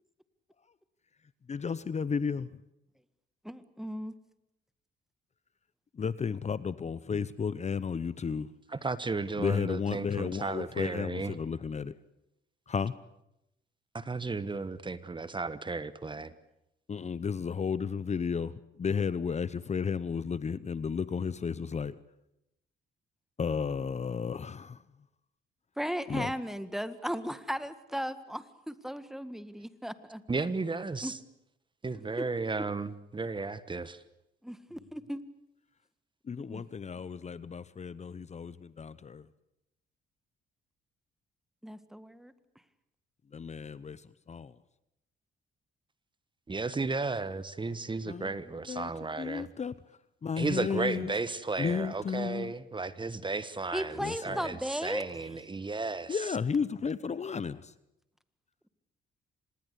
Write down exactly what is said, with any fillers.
Did y'all see that video? Mm-mm. That thing popped up on Facebook and on YouTube. I thought you were doing they had the one, thing from Tyler Perry. Looking at it. Huh? I thought you were doing the thing from that Tyler Perry play. Mm-mm, this is a whole different video. They had it where actually Fred Hammond was looking, and the look on his face was like, uh... Fred no. Hammond does a lot of stuff on social media. Yeah, he does. He's very, um, very active. You know, one thing I always liked about Fred, though, he's always been down to earth. That's the word. That man writes some songs. Yes, he does. He's he's a great songwriter. He's a great bass player, okay? Like, his bass lines he plays are the insane. Bass? Yes. Yeah, he used to play for the Winans.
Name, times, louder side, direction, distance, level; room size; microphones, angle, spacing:
voice 1, 1.5-2.5 5.9-8.5 9.4-11.9 12.7-12.9 16.9-22.0 23.4-24.8 26.1-26.3 36.3-39.3 43.3-44.0 44.3-44.5 48.1-48.4 48.7-49.7 50.2-51.1 51.6-52.5 54.0-54.5 56.1-57.6, left 6 dB, 35° left, 0.9 m, -33 dB
voice 2, 3.4-4.1 25.8-30.2 31.0-31.1 32.2-32.3 34.4-35.2 36.4-36.6 41.6-42.3 53.7-55.1, equal, ahead, 1.8 m, -36 dB
voice 3, 8.7-11.3 13.9-16.3 30.3-31.2 31.8-34.0 46.5-49.5 50.4-56.4, right 3 dB, 25° right, 1.4 m, -34 dB
26.5 x 20.0 x 8.4 m
cardioid pair, 90°, 20 cm